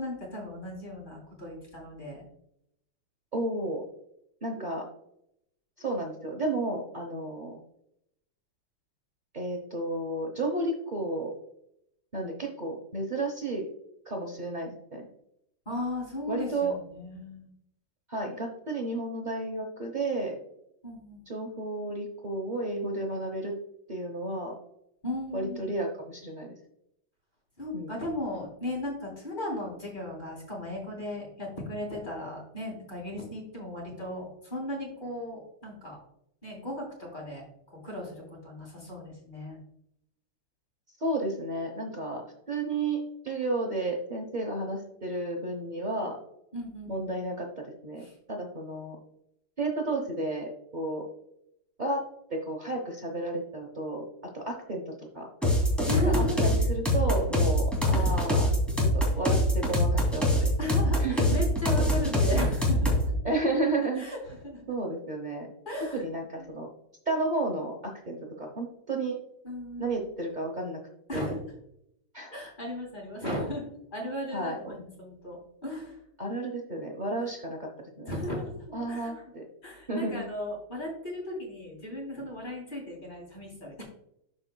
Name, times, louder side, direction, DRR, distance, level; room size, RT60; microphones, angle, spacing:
voice 1, 0.0-2.2 15.6-17.5 20.8-21.2 25.0-25.8 27.6-36.0 36.4-39.6 46.5-47.0 48.0-48.2 55.8-56.5 57.9-58.1 60.6-63.0 64.0-64.6 65.6-66.1 69.4-70.0 71.1-71.4 72.3-73.6 73.9-76.0 77.2-77.3 78.1-79.2 79.6-83.8, left 1 dB, 20° left, -3 dB, 3.1 m, -36 dB
voice 2, 3.3-3.8 4.4-4.8 5.8-7.6 9.3-11.3 12.1-13.7 14.0-15.0 16.3-16.7 18.1-20.4 21.3-23.6 23.9-24.5 25.3-26.6 27.7-27.9 41.0-46.2 46.9-49.0 49.6-51.0 51.8-52.0 52.3-54.1 54.3-55.3 56.0-58.5 58.8-60.5 61.0-61.4 63.2-64.0 64.7-65.5 65.9-66.7 67.1-69.2 69.8-70.8 71.1-71.3 72.1-72.4 73.2-73.5 74.3-74.7 76.2-77.7 78.0-78.1 78.7-79.5 79.9-80.3, right 2 dB, 70° right, 1 dB, 0.4 m, -32 dB
Simple loopable beat, 55.4-63.1, left 1 dB, ahead, 2.3 m, -24 dB
12.5 x 5.0 x 2.3 m, 0.77 s
omnidirectional pair, 2.3 m